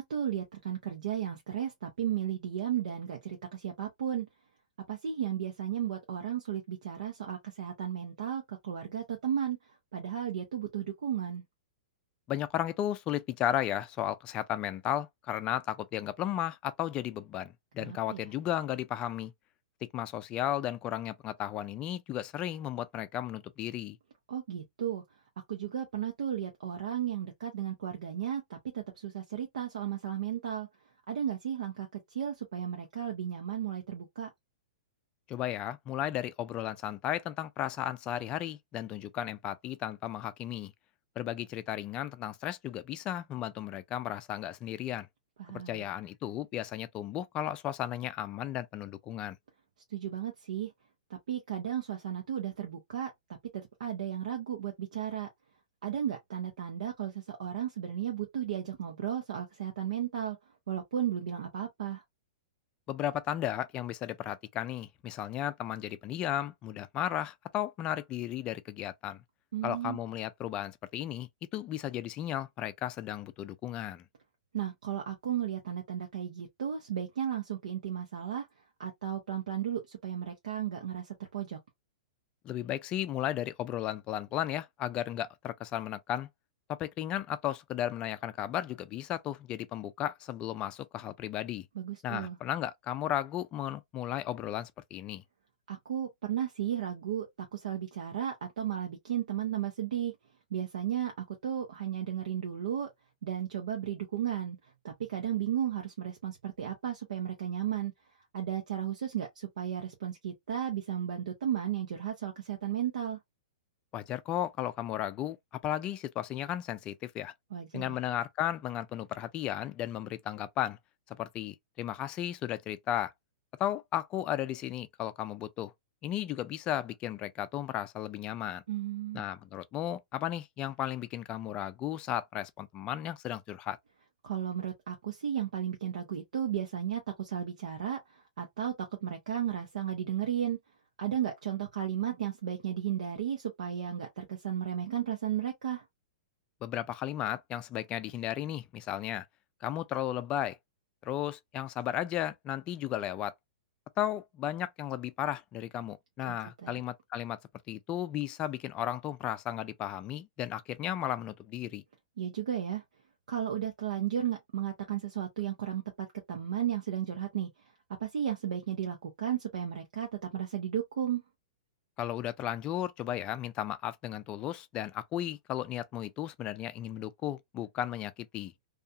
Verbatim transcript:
tuh lihat rekan kerja yang stres tapi memilih diam dan gak cerita ke siapapun. Apa sih yang biasanya membuat orang sulit bicara soal kesehatan mental ke keluarga atau teman, padahal dia tuh butuh dukungan? Banyak orang itu sulit bicara ya soal kesehatan mental karena takut dianggap lemah atau jadi beban, dan Kenapa khawatir ya? juga nggak dipahami. Stigma sosial dan kurangnya pengetahuan ini juga sering membuat mereka menutup diri. Oh gitu. Aku juga pernah tuh lihat orang yang dekat dengan keluarganya tapi tetap susah cerita soal masalah mental. Ada nggak sih langkah kecil supaya mereka lebih nyaman mulai terbuka? Coba ya, mulai dari obrolan santai tentang perasaan sehari-hari dan tunjukkan empati tanpa menghakimi. Berbagi cerita ringan tentang stres juga bisa membantu mereka merasa nggak sendirian. Paham. Kepercayaan itu biasanya tumbuh kalau suasananya aman dan penuh dukungan. Setuju banget sih. Tapi kadang suasana tuh udah terbuka, tapi tetap ada yang ragu buat bicara. Ada nggak tanda-tanda kalau seseorang sebenarnya butuh diajak ngobrol soal kesehatan mental, walaupun belum bilang apa-apa? Beberapa tanda yang bisa diperhatikan nih, misalnya teman jadi pendiam, mudah marah, atau menarik diri dari kegiatan. Kalau Hmm. kamu melihat perubahan seperti ini, itu bisa jadi sinyal mereka sedang butuh dukungan. Nah, kalau aku ngelihat tanda-tanda kayak gitu, sebaiknya langsung ke inti masalah atau pelan-pelan dulu supaya mereka nggak ngerasa terpojok. Lebih baik sih mulai dari obrolan pelan-pelan ya, agar nggak terkesan menekan. Topik ringan atau sekedar menanyakan kabar juga bisa tuh jadi pembuka sebelum masuk ke hal pribadi. Bagus Nah, tuh. pernah nggak kamu ragu memulai obrolan seperti ini? Aku pernah sih ragu, takut salah bicara atau malah bikin teman tambah sedih. Biasanya aku tuh hanya dengerin dulu dan coba beri dukungan, tapi kadang bingung harus merespon seperti apa supaya mereka nyaman. Ada cara khusus nggak supaya respons kita bisa membantu teman yang curhat soal kesehatan mental? Wajar kok kalau kamu ragu, apalagi situasinya kan sensitif ya. Wajar Dengan ya? mendengarkan dengan penuh perhatian dan memberi tanggapan, seperti terima kasih sudah cerita, atau aku ada di sini kalau kamu butuh. Ini juga bisa bikin mereka tuh merasa lebih nyaman. Hmm. Nah, menurutmu apa nih yang paling bikin kamu ragu saat merespon teman yang sedang curhat? Kalau menurut aku sih yang paling bikin ragu itu biasanya takut salah bicara atau takut mereka ngerasa nggak didengerin. Ada nggak contoh kalimat yang sebaiknya dihindari supaya nggak terkesan meremehkan perasaan mereka? Beberapa kalimat yang sebaiknya dihindari nih, misalnya, kamu terlalu lebay, terus yang sabar aja, nanti juga lewat, atau banyak yang lebih parah dari kamu. Betul Nah, juga. kalimat-kalimat seperti itu bisa bikin orang tuh merasa nggak dipahami dan akhirnya malah menutup diri. Iya juga ya. Kalau udah telanjur nggak mengatakan sesuatu yang kurang tepat ke teman yang sedang curhat nih, apa sih yang sebaiknya dilakukan supaya mereka tetap merasa didukung? Kalau udah terlanjur, coba ya minta maaf dengan tulus dan akui kalau niatmu itu sebenarnya ingin mendukung, bukan menyakiti.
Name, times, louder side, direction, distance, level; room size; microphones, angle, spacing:
voice 1, 0.0-4.3 4.9-9.6 9.9-11.4 17.8-18.3 24.3-25.0 25.5-30.7 31.1-34.3 45.4-45.8 49.9-50.7 51.1-53.1 53.5-55.3 55.8-60.4 60.7-62.0 69.5-70.0 74.5-78.5 78.8-81.6 91.8-92.4 95.7-97.3 97.5-100.1 100.5-102.9 103.2-104.6 104.8-107.9 108.3-113.2 117.5-118.0 128.7-129.2 134.2-138.7 139.0-140.6 141.0-145.8 156.2-156.3 156.6-156.8 162.2-162.8 163.3-167.5 168.0-171.2, right 10 dB, 80° right, 0.7 m, -34 dB
voice 2, 12.3-19.3 19.8-24.0 35.3-40.7 41.2-45.1 45.5-49.4 62.9-69.2 69.6-74.0 82.4-86.3 86.7-91.7 92.0-95.2 113.9-115.4 115.6-117.3 117.7-120.8 121.1-123.1 123.6-125.7 126.0-128.6 129.1-133.8 146.6-149.2 149.6-150.6 151.0-153.3 154.0-157.4 157.7-161.8 172.0-178.5, left 12 dB, 25° left, 0.3 m, -34 dB
2.6 x 2.4 x 2.2 m
hypercardioid pair, 145°, 4 cm